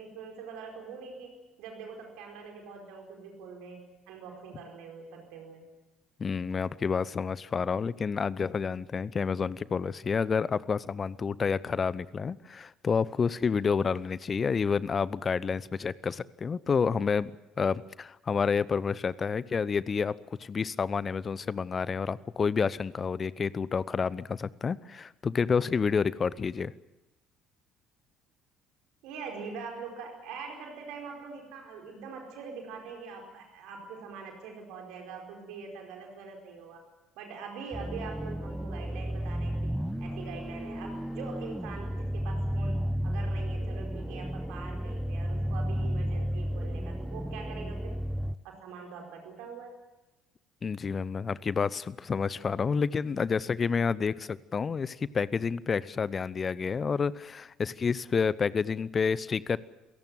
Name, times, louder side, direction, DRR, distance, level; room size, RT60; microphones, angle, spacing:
voice 1, 0.0-5.7 29.0-36.8 37.2-42.8 43.0-47.9 48.4-49.7, right 5 dB, 60° right, 2 dB, 4.6 m, -43 dB
voice 2, 6.2-17.3 17.6-26.7 50.6-59.6, left 5 dB, 35° left, 20 dB, 0.9 m, -29 dB
sound 1, 37.7-48.4, equal, 5° right, 1.0 m, -33 dB
27.0 x 18.0 x 7.7 m, 1.0 s
figure-of-eight pair, 55°, 0 cm